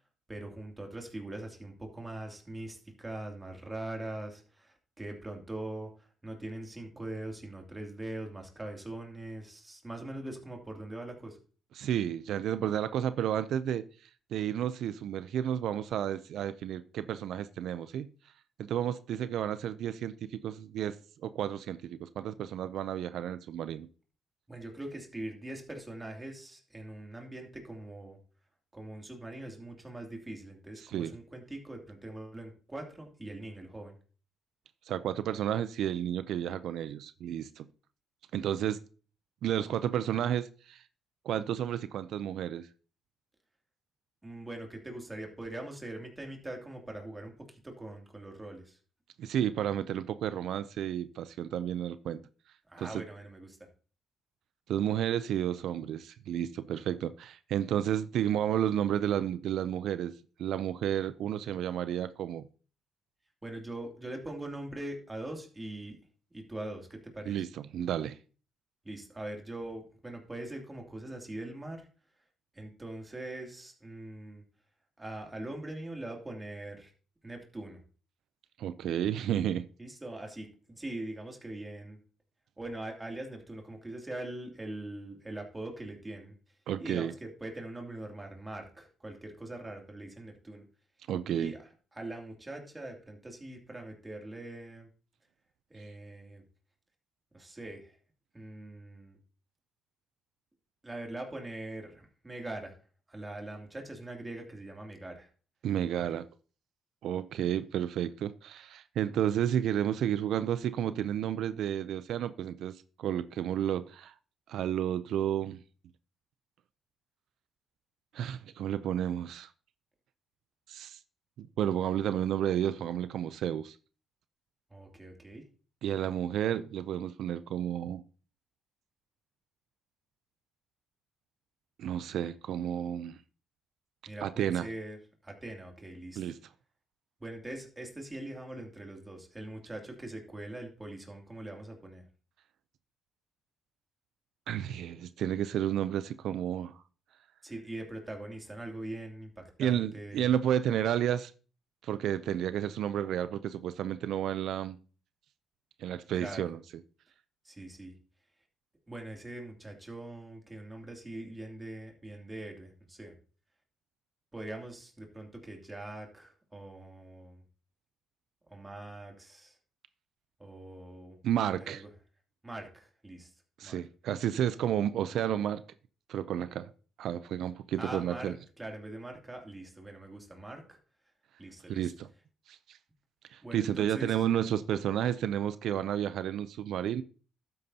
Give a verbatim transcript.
pero junto a otras figuras así un poco más místicas, más raras, que de pronto no tienen cinco dedos, sino tres dedos, más cabezones. Más o menos ves como por dónde va la cosa. Sí, ya entiendo por dónde va la cosa, pero antes de, de irnos y sumergirnos, vamos a, des- a definir qué personajes tenemos, ¿sí? Entonces vamos, dice que van a ser diez científicos, diez o cuatro científicos. ¿Cuántas personas van a viajar en el submarino? Bueno, yo creo que escribir diez personajes en un ambiente como, como un submarino es mucho más difícil. Entonces, como es un Sí, cuentico, de pronto démoslo en cuatro y el niño, el joven. o sea, cuatro personajes y el niño que viaja con ellos. Listo. Entonces, de los cuatro personajes, ¿cuántos hombres y cuántas mujeres? Mm, Bueno, ¿qué te gustaría? Podríamos ser mitad y mitad como para jugar un poquito con, con los roles. Sí, para meterle un poco de romance y pasión también en el cuento. Ah, Entonces, bueno, bueno, me gusta. dos mujeres y dos hombres. Listo, perfecto. Entonces, digamos los nombres de las, de las mujeres. La mujer, uno se llamaría como, Bueno, yo, yo le pongo nombre a dos y, y tú a dos, ¿qué te parece? listo, dale. Listo. A ver, yo, bueno, puede ser como cosas así del mar. Entonces, mm, a- al hombre mío le voy a poner Neptuno. Ok. Listo, así, sí, digamos que bien. Bueno, a- alias Neptuno, como que ese sea el, el, el apodo que le tienen. Y Ok, digamos que puede tener un nombre normal, Mark, cualquier cosa rara, pero le dicen Neptuno. ok. Y a, a la muchacha, de pronto así, para meterle, eh, no sé, mm, la verdad le voy a poner Megara. A la, a la muchacha es una griega que se llama Megara. Megara. Ok, perfecto. Entonces, si queremos seguir jugando así como tienen nombres de, de océano, pues entonces coloquémoslo al otro. ¿Cómo le ponemos? S- Bueno, pongámosle también un nombre de Dios, pongámosle como Zeus. Ok, ok. Y a la mujer le podemos poner como, no sé, como Mira, puede Atena. ser Atena, ok, listo. Listo. Bueno, entonces este sí elijámoslo entre los dos. El muchacho que se cuela, el polizón, ¿cómo le vamos a poner? Ay, tiene que ser un nombre así como... Sí, y de protagonista, ¿no? Algo bien Y él, y él no impactante. puede tener alias porque tendría que ser su nombre real porque supuestamente no va en la, en la expedición, ¿no? Claro, Sí. sí, sí. Bueno, ese muchacho que un nombre así bien de, bien de héroe, no sé. Podríamos de pronto que Jack o, o Max o hay Mark, algo. Mark, listo, Mark. sí. Así es es como Océano Mark, pero con la K. Ah, juega un poquito Ah, con la K. Mark, claro, en vez de marca, listo. Bueno, me gusta Mark. Listo, listo. Listo. Bueno, Listo, entonces ya tenemos entonces, nuestros personajes, tenemos que van a viajar en un submarino.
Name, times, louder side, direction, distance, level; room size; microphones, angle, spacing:
voice 1, 0.3-11.4 24.5-28.2 28.7-33.9 44.2-48.8 52.7-53.6 63.4-65.9 66.3-67.4 68.8-71.8 72.5-74.4 75.0-76.9 77.2-77.8 79.8-82.0 82.6-86.3 86.8-90.6 91.3-91.6 91.9-94.9 95.7-96.4 97.3-97.9 98.3-99.2 100.8-102.8 103.1-105.3 106.0-106.1 124.7-125.4 134.1-135.0 135.2-136.2 137.2-142.0 147.4-150.3 156.2-156.5 157.4-157.9 158.9-163.1 164.3-167.4 168.5-169.5 170.4-171.2 171.5-171.9 172.4-173.3 173.6-173.8 177.8-180.8 181.4-181.9 183.4-184.2, right 1 dB, 15° right, 2.7 m, -42 dB
voice 2, 11.8-13.9 14.3-18.1 18.6-21.0 21.2-23.9 30.8-31.1 34.9-37.7 38.3-38.8 39.4-40.8 41.2-42.7 49.2-52.2 52.8-53.0 54.7-60.1 60.4-62.5 67.3-68.2 78.6-79.7 86.7-87.1 91.1-91.5 105.6-106.3 107.0-114.1 114.5-115.6 118.1-119.5 120.7-121.0 121.4-123.8 125.8-128.0 131.8-133.2 134.2-134.7 136.2-136.4 144.5-146.7 149.6-151.3 151.8-154.8 155.8-156.6 171.2-171.8 173.6-175.6 176.1-176.7 177.0-178.3 181.7-182.1 182.5-182.8 183.3-187.0, right 10 dB, 75° right, 0.5 m, -31 dB
12.0 x 9.4 x 2.8 m
cardioid pair, 90°, 0 cm